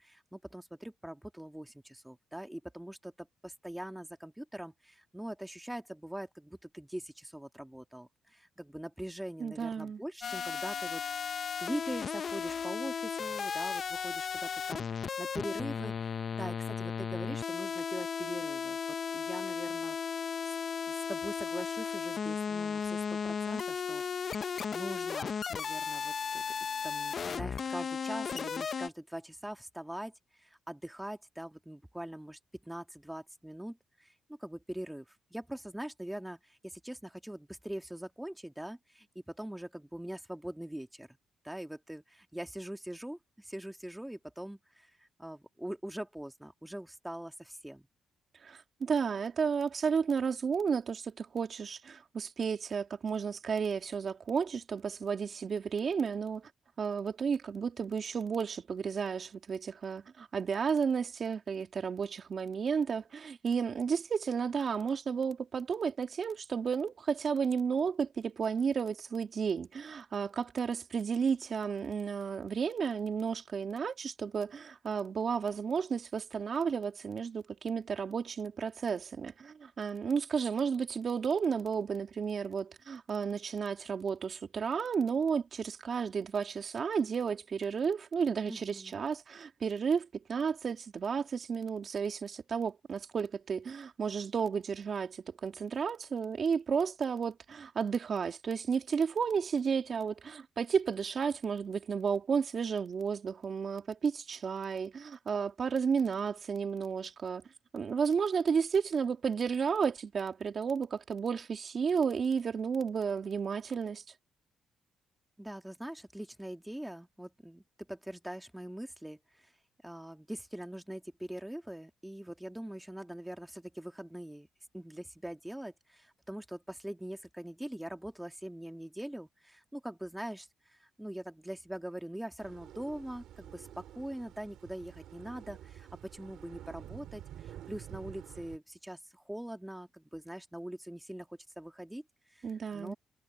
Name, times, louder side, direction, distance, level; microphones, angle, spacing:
voice 1, 0.0-20.0 20.4-20.5 20.9-24.4 24.7-26.4 26.8-30.1 30.4-41.2 41.4-47.9 88.4-89.0 115.4-119.5 119.8-124.5 124.7-142.0 142.3-142.9, right 1 dB, 5° right, 2.4 m, -43 dB
voice 2, 9.4-10.0 48.4-56.5 56.8-107.5 107.7-114.0 142.4-142.9, right 6 dB, 45° right, 2.8 m, -32 dB
sound 1, 10.2-28.9, left 6 dB, 45° left, 0.8 m, -35 dB
sound 2, 132.4-138.6, right 11 dB, 80° right, 2.4 m, -49 dB
cardioid pair, 90°, 0 cm